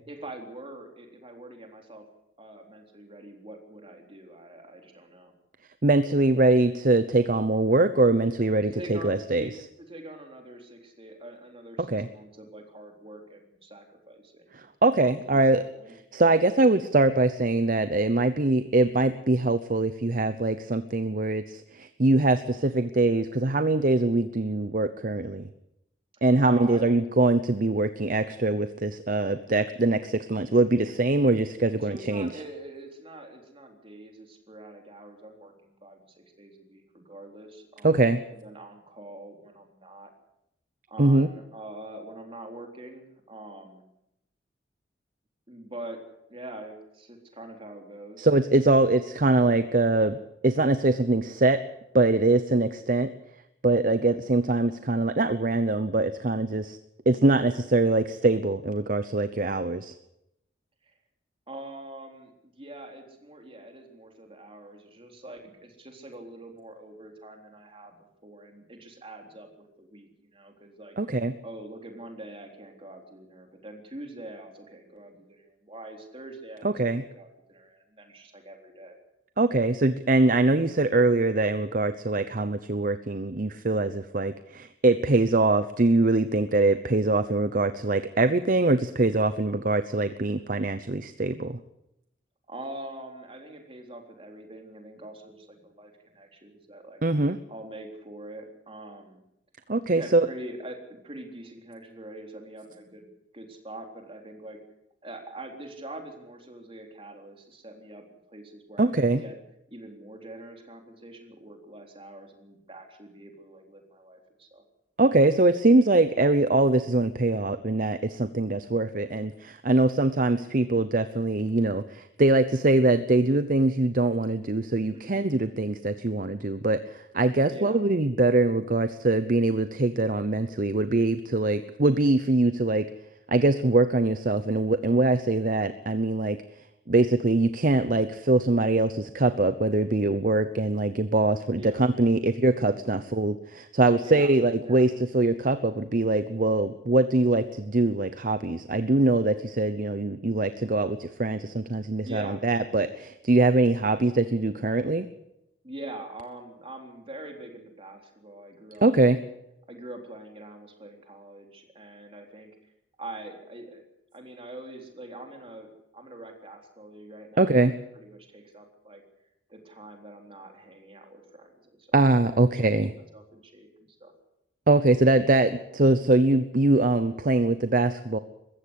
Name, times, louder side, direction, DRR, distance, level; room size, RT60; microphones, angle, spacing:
voice 1, 0.1-2.0 2.4-5.3 8.6-9.5 9.9-14.6 15.3-15.9 26.4-26.9 31.8-38.0 38.3-40.1 40.9-43.8 45.5-46.0 46.3-48.3 60.8-60.9 61.5-71.0 71.4-79.0 92.5-97.0 97.5-99.2 99.9-103.1 103.3-104.6 105.0-109.4 109.7-114.6 124.9-125.3 127.5-127.8 141.5-142.4 144.0-144.3 144.6-144.9 152.0-152.4 155.6-159.2 159.7-162.5 163.0-163.8 164.1-169.0 169.5-172.5 172.7-174.1, right 1 dB, 30° right, 3 dB, 3.7 m, -44 dB
voice 2, 5.8-9.4 11.8-12.1 14.5-15.6 16.1-25.5 26.2-32.3 37.8-38.2 41.0-41.3 48.2-50.2 50.4-51.6 51.9-53.1 53.6-56.8 57.1-59.9 71.0-71.3 76.6-77.0 79.4-91.6 97.0-97.4 99.7-100.3 108.8-109.2 115.0-132.9 133.3-136.4 136.9-155.1 158.8-159.2 167.4-167.7 171.9-172.9 174.7-178.2, right 2 dB, 50° right, 11 dB, 0.8 m, -23 dB
21.5 x 15.5 x 8.3 m, 0.84 s
head